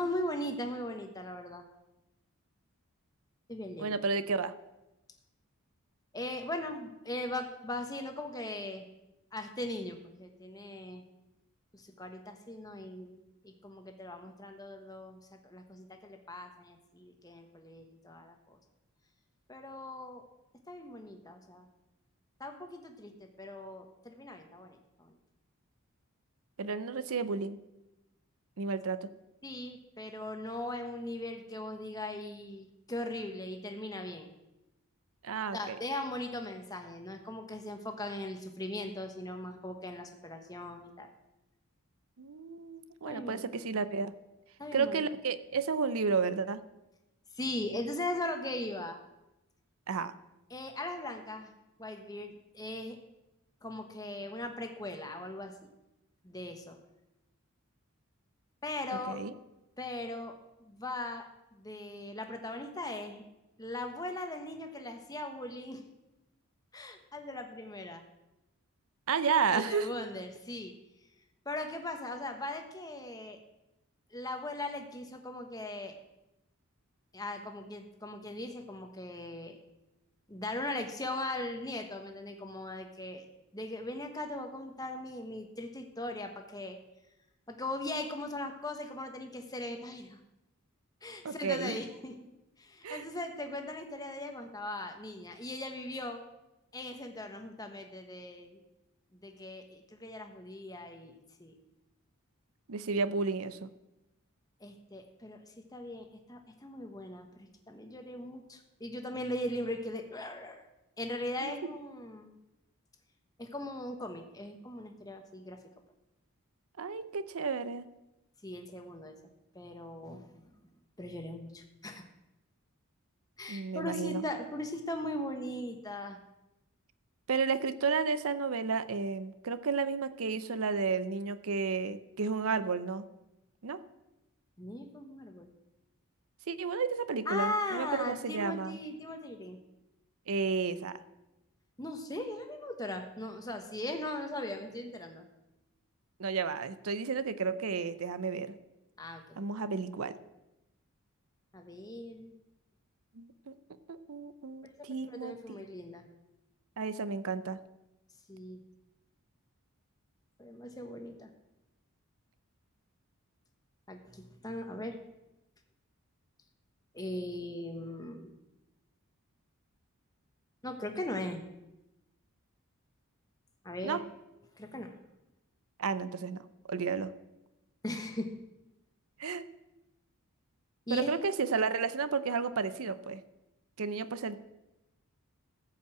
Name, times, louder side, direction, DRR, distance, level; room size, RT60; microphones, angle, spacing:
voice 1, 0.0-1.6 3.5-4.0 6.1-8.8 9.3-11.0 11.7-18.6 19.5-20.2 20.7-21.7 22.4-25.1 29.4-34.3 35.5-41.1 43.0-43.4 44.6-45.0 47.3-49.0 50.5-51.5 51.8-53.0 53.6-55.6 56.2-56.8 58.6-59.2 59.8-61.2 61.5-63.2 63.6-65.9 66.7-68.0 69.5-70.7 71.4-73.4 74.1-75.9 77.1-79.6 80.3-83.2 83.5-86.8 87.5-90.2 91.0-92.2 92.6-96.2 96.7-98.6 99.1-101.5 104.6-105.4 105.7-110.6 111.0-112.4 113.4-115.6 118.4-119.1 119.5-120.5 121.0-122.0 123.4-126.2 134.6-135.5 137.3-139.6 141.8-145.2 149.0-149.4 151.5-152.3 154.6-156.1 158.3-158.6 160.4-161.3 163.9-165.0 166.9-168.4 170.6-171.4 173.6-174.0 174.6-174.9 177.8-178.3 180.9-181.1, left 1 dB, 15° left, 5 dB, 1.2 m, -39 dB
voice 2, 3.8-4.5 26.6-27.6 28.6-29.1 35.2-35.8 42.2-44.1 44.7-46.6 49.9-50.1 59.1-59.3 69.1-69.9 91.2-91.8 92.8-93.0 102.7-103.7 111.4-111.7 116.8-117.9 123.5-124.2 127.3-133.1 133.6-133.8 136.5-138.8 140.3-141.0 146.2-148.6 149.4-150.1 153.1-153.5 153.9-155.6 156.8-157.6 173.8-174.0 175.8-176.4 176.7-177.1 179.2-179.4 180.9-183.2 183.8-184.4, right 5 dB, 75° right, 14 dB, 0.7 m, -32 dB
14.5 x 5.5 x 7.7 m, 0.94 s
head